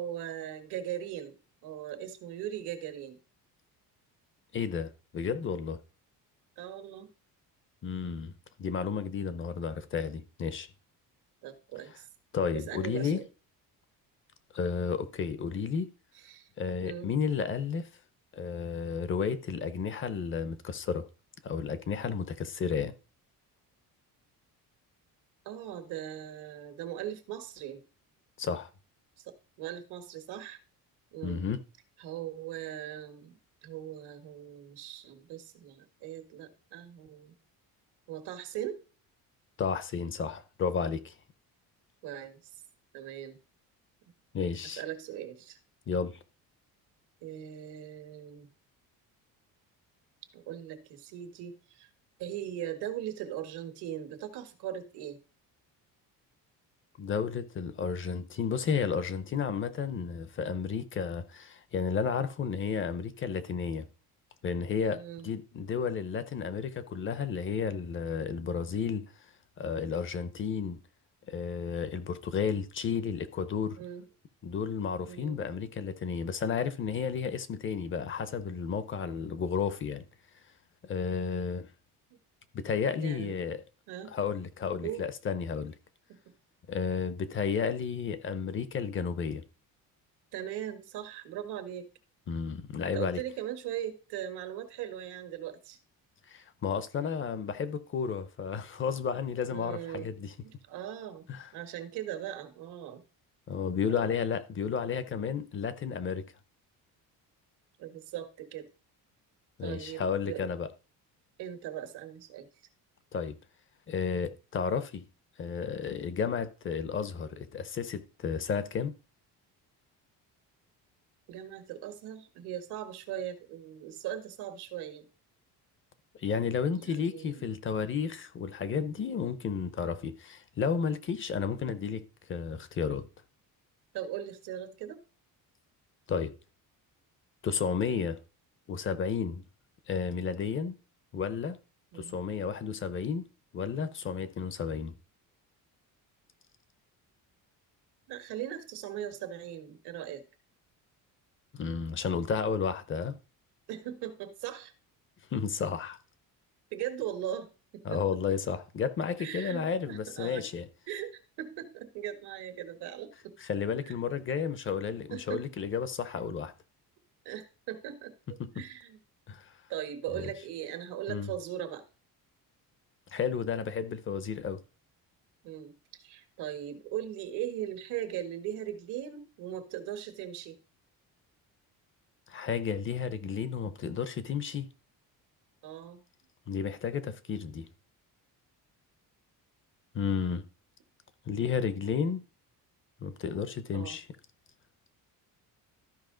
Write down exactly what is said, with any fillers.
جاجارين، هو اسمه يوري جاجارين. ايه ده بجد والله؟ اه والله. امم دي معلومة جديدة النهاردة عرفتها دي. ماشي. طب كويس. طيب اسألني قولي بقى لي. سؤال. آه، اوكي قولي لي. آه، مم. مين اللي ألف آه، رواية الأجنحة المتكسرة أو الأجنحة المتكسرة يعني؟ اه ده ده مؤلف مصري. صح. ص- مؤلف مصري صح. مم. امم هو هو هو مش عباس العقاد، لا هو هو طه حسين. طه حسين صح، برافو عليكي. كويس تمام. ماشي. أسألك سؤال. يلا. آه، أقول لك يا سيدي، هي دولة الأرجنتين بتقع في قارة إيه؟ دولة الأرجنتين، بصي هي الأرجنتين عامة في أمريكا. يعني اللي أنا عارفه إن هي أمريكا اللاتينية، لأن هي مم. دي دول اللاتين أمريكا كلها اللي هي ال- البرازيل، آه، الأرجنتين، آه، البرتغال، تشيلي، الإكوادور. مم. دول معروفين مم. بأمريكا اللاتينية، بس أنا عارف إن هي ليها اسم تاني بقى حسب الموقع الجغرافي يعني. أه بتهيألي. يعني ها. هقولك هقولك لا قول. استني هقولك. أه بتهيألي أمريكا الجنوبية. تمام صح، برافو عليك. امم انت عيب قلت لي عليك. كمان شوية معلومات حلوة يعني دلوقتي. ما هو أصلا أنا بحب الكورة فغصب عني لازم أعرف الحاجات مم. دي. اه عشان كده بقى اه. هو بيقولوا عليها، اه لا بيقولوا عليها كمان لاتين أمريكا. بالظبط كده. ماشي طيب هقولك أنا بقى. انت بقى اسألني سؤال. طيب. أه تعرفي أه جامعة الأزهر اتأسست سنة كام؟ جامعة الأزهر، هي صعبة شوية، السؤال ده صعب شوية يعني لو انت ليكي في يعني. التواريخ والحاجات دي ممكن تعرفي. لو مالكيش انا ممكن اديلك آه، اختيارات. طب قول لي اختيارات كده. طيب. تسعمية وسبعين آه، ميلاديا، ولا مم. تسعمية وواحد وسبعين، ولا تسعمية واتنين وسبعين؟ لا خلينا في تسعمية وسبعين، ايه رأيك؟ مم، عشان قلتها اول واحدة ها؟ صح. صح. بجد والله. اه والله صح، جت معاكي كده انا عارف بس اه ماشي. جت معايا كده فعلا. خلي بالك المرة الجاية مش هقولها لك، مش هقول لك الإجابة الصح أول واحدة. طيب بقول لك ماشي. ايه، انا هقول لك مم. فزورة بقى. حلو ده، أنا بحب الفوازير أوي. مم. طيب قول لي ايه الحاجة اللي ليها رجلين وما بتقدرش تمشي؟ حاجة ليها رجلين وما بتقدرش تمشي؟ اه. دي محتاجة تفكير دي. مم. ليها رجلين وما بتقدرش اه تمشي.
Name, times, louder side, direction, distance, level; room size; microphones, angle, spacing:
voice 1, 0.0-3.2 6.6-7.1 11.4-12.0 12.5-13.2 16.1-16.5 16.8-17.1 25.4-27.8 29.2-30.6 31.1-31.4 32.0-37.3 38.1-38.8 42.0-42.4 42.9-43.4 44.8-45.6 47.2-48.5 50.3-51.9 52.2-55.2 64.9-65.3 73.8-74.1 75.0-75.4 82.1-82.2 83.0-83.4 83.9-84.1 84.8-85.1 86.1-86.3 90.3-91.9 92.8-95.8 99.5-100.1 100.4-101.3 101.5-103.0 103.9-104.1 104.7-104.8 107.8-108.7 109.6-110.5 111.4-112.5 121.3-125.1 126.7-127.4 133.9-135.0 141.9-142.2 148.1-150.2 153.7-154.7 156.7-158.0 159.2-160.4 160.9-163.3 163.8-163.9 165.1-165.4 167.2-168.1 168.5-169.0 169.7-171.8 175.4-180.6 185.6-186.0 193.7-194.0, right 11 dB, 85° right, 1.7 m, -39 dB
voice 2, 4.5-5.8 7.8-8.3 8.6-10.7 12.3-13.2 14.5-15.9 16.6-17.9 18.3-21.1 21.4-22.9 28.4-28.7 31.2-31.6 39.6-41.1 44.3-44.8 45.9-46.2 57.0-63.9 64.4-69.1 69.6-70.8 71.3-73.8 74.4-80.0 80.8-81.7 82.5-83.6 84.1-85.8 86.7-89.4 92.3-93.2 96.3-100.3 101.3-101.5 103.5-106.2 109.6-110.7 113.1-113.3 113.9-115.1 115.4-118.9 126.2-133.1 136.1-136.3 137.4-138.2 138.7-139.4 139.9-140.7 141.1-141.6 141.9-143.2 143.5-145.0 151.5-153.2 155.3-156.0 157.8-160.7 163.4-166.5 168.4-168.6 169.3-169.5 170.2-170.3 171.1-171.3 173.1-174.6 182.3-184.7 186.5-187.7 189.9-190.4 191.3-192.2 193.0-194.1, left 6 dB, 30° left, 0.6 m, -32 dB
13.0 x 5.5 x 3.8 m
cardioid pair, 170°, 39 cm